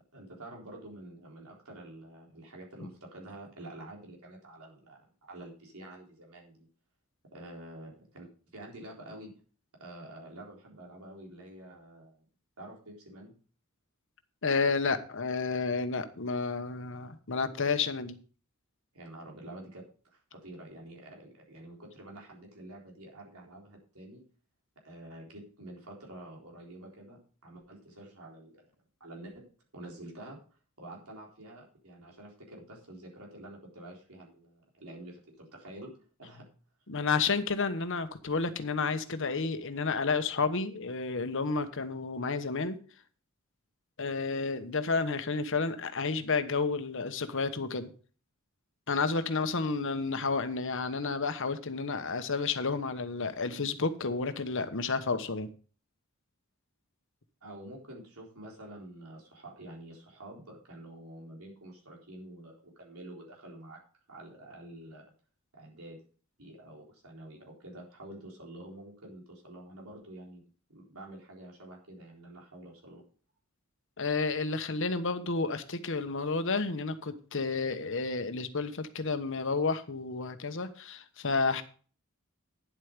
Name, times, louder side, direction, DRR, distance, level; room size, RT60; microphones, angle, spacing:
voice 1, 0.1-6.7 7.3-9.3 9.7-12.2 12.6-13.3 18.9-19.8 20.1-24.2 24.8-28.6 29.0-29.4 29.7-30.4 30.8-35.9 36.2-36.5 57.4-63.8 64.1-65.0 65.5-66.0 66.4-73.0, right 1 dB, 90° right, -1 dB, 3.9 m, -48 dB
voice 2, 14.4-18.2 36.9-42.8 44.0-47.9 48.9-55.5 74.0-81.6, left 4 dB, 60° left, 10 dB, 1.1 m, -31 dB
10.5 x 7.9 x 5.1 m, 0.40 s
head